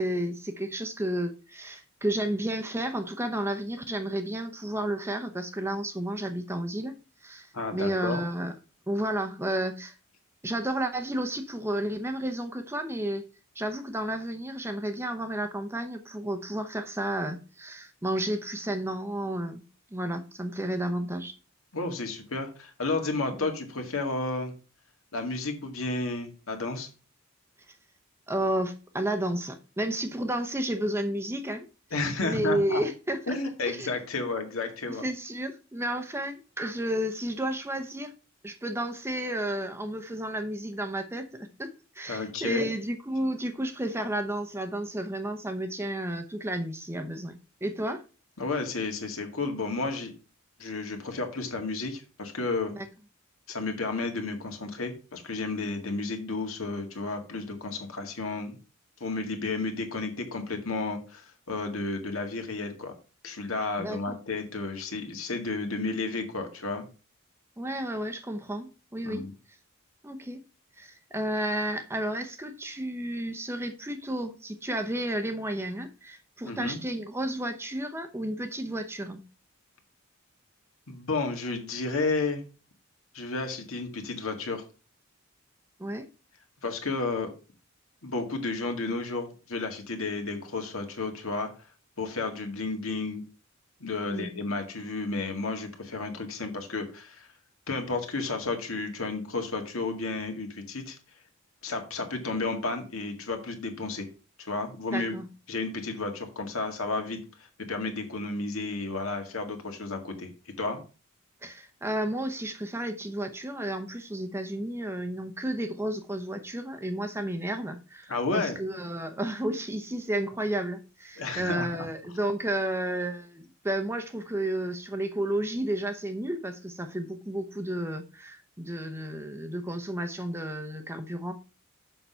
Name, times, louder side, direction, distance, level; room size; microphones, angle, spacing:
voice 1, 0.0-8.5 8.9-9.9 10.4-13.2 13.6-19.6 19.9-21.3 28.3-31.7 32.2-33.4 33.7-33.9 34.2-34.3 34.9-38.1 38.4-47.4 47.6-48.0 52.7-52.9 63.8-64.2 67.6-69.3 70.0-70.4 70.8-79.2 85.8-86.1 94.0-94.3 104.9-105.3 111.4-131.3, right 1 dB, 10° right, 0.8 m, -32 dB
voice 2, 7.5-8.2 21.7-24.5 25.1-26.9 31.9-32.8 33.3-35.0 42.1-42.7 48.4-50.1 50.6-52.8 53.5-58.6 59.0-62.9 63.2-66.9 69.0-69.3 76.5-76.8 80.9-82.4 83.1-84.6 86.6-87.3 88.0-91.5 92.0-93.2 93.8-97.3 97.7-101.0 101.6-104.1 104.4-105.1 105.5-107.2 107.7-110.3 110.6-110.8 118.1-118.6 121.2-121.7, left 3 dB, 75° left, 1.9 m, -32 dB
6.8 x 5.9 x 5.6 m
head